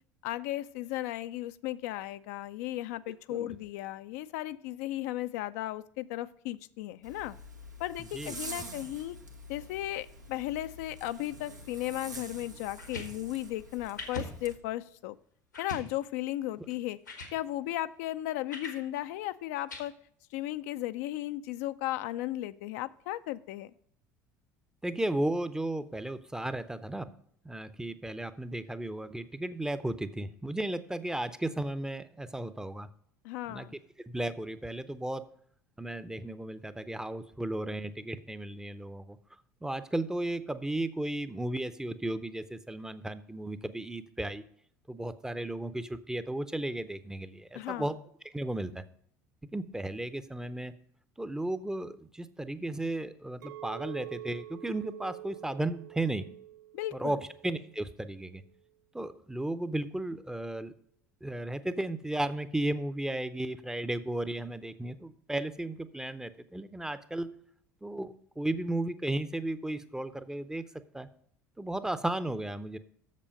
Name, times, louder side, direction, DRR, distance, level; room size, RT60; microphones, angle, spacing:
voice 1, 0.2-7.4 7.8-9.2 9.5-15.2 15.6-17.0 17.3-19.9 20.3-23.7 33.2-33.8 47.5-47.9 56.7-57.2, left 15 dB, 65° left, 12 dB, 0.3 m, -35 dB
Zipper (clothing), 7.0-14.6, right 1 dB, 90° right, 0.8 m, -46 dB
thin tree branch wipping in the air, 12.8-13.1 14.0-14.3 14.8-14.9 15.5-15.9 16.7-16.8 17.0-17.3 18.5-18.8 19.7-19.8, left 2 dB, 90° left, 1.2 m, -40 dB
voice 2, 24.8-27.1 27.4-32.9 33.5-33.7 34.1-35.2 35.8-39.2 39.6-44.4 44.9-47.9 48.2-48.8 49.5-50.7 51.2-56.3 56.9-57.2 57.4-58.4 58.9-60.7 61.2-67.3 67.8-70.6 70.9-71.1 71.6-72.8, right 1 dB, 5° right, 12 dB, 0.6 m, -34 dB
Chink clink, 53.4-57.8 58.1-58.5, right 14 dB, 70° right, 0.4 m, -47 dB
7.4 x 6.9 x 5.1 m, 0.64 s
figure-of-eight pair, 65°, 9 cm